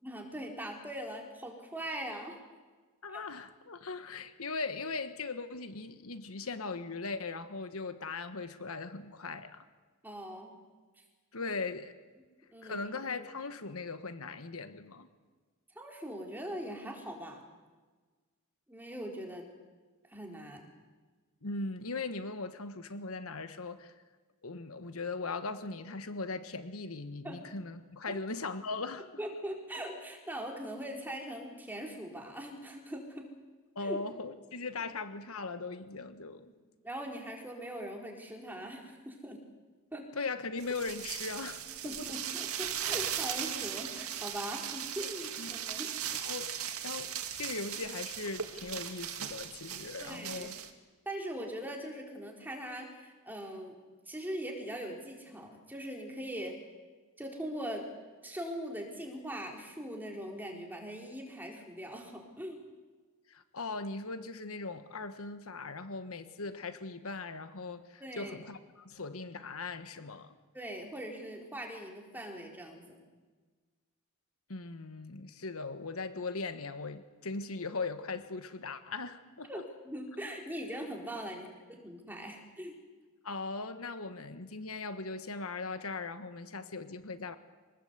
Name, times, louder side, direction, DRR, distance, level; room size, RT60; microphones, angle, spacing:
voice 1, 0.0-2.4 3.1-3.2 10.0-10.6 11.4-11.5 12.5-12.8 15.8-17.5 18.7-19.5 20.1-20.7 27.2-27.4 29.2-33.3 33.8-34.0 36.8-39.4 39.9-40.1 41.8-45.9 50.0-50.5 51.1-53.7 54.1-56.6 57.2-57.9 58.2-62.6 68.0-68.4 70.5-73.0 79.5-82.8, equal, 10° right, 1 dB, 4.0 m, -41 dB
voice 2, 3.0-9.6 11.3-11.9 12.6-15.1 21.4-23.9 24.4-29.4 33.7-36.5 40.2-41.6 42.0-42.1 45.4-45.6 46.1-46.5 46.8-50.6 63.3-70.3 74.5-79.6 83.2-87.4, left 3 dB, 75° left, 10 dB, 1.3 m, -39 dB
sound 1, 40.6-50.7, right 9 dB, 85° right, 2.1 m, -38 dB
25.0 x 19.5 x 8.2 m, 1.4 s
head